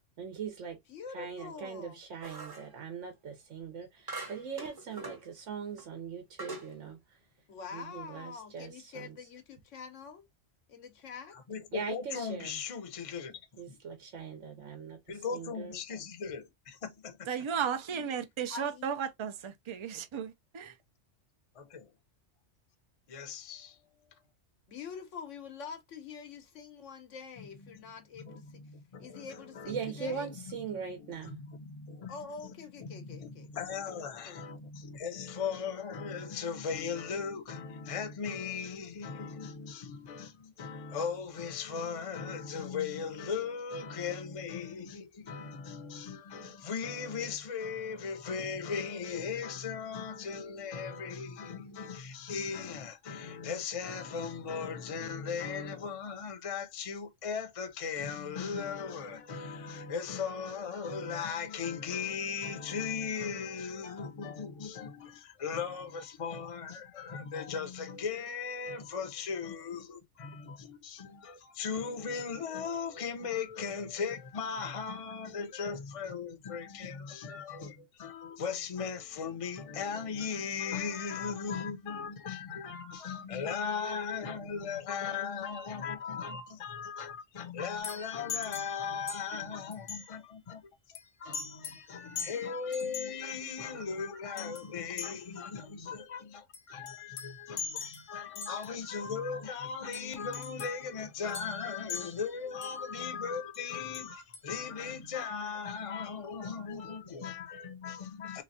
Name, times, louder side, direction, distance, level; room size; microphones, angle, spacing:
voice 1, 0.2-0.8 1.1-7.0 7.7-9.1 11.7-12.6 13.6-15.8 29.7-31.4, right 6 dB, 85° right, 1.1 m, -41 dB
voice 2, 0.9-2.0 7.5-10.2 10.7-11.4 18.5-18.9 24.7-28.6 29.0-30.3 32.1-33.5 33.8-34.4, left 5 dB, 85° left, 1.2 m, -45 dB
sound 1, 2.2-2.7 4.1-5.2 5.8-5.9 6.4-6.7, right 2 dB, 20° right, 0.8 m, -43 dB
voice 3, 11.3-13.4 13.7-13.8 15.1-17.3 21.5-21.9 23.1-23.8 27.4-32.1 32.8-90.6 90.9-108.4, left 6 dB, 35° left, 0.6 m, -38 dB
voice 4, 17.3-20.8, right 7 dB, 50° right, 0.3 m, -35 dB
sound 2, 87.8-89.4 89.7-90.2 90.9-91.1 91.3-91.9 92.2-93.2 94.4-94.7 95.0-95.4 96.5-98.8 99.9-100.8 101.2-102.8 103.5-103.6 103.9-104.4, left 6 dB, 60° left, 0.9 m, -42 dB
3.3 x 3.0 x 2.6 m
omnidirectional pair, 1.2 m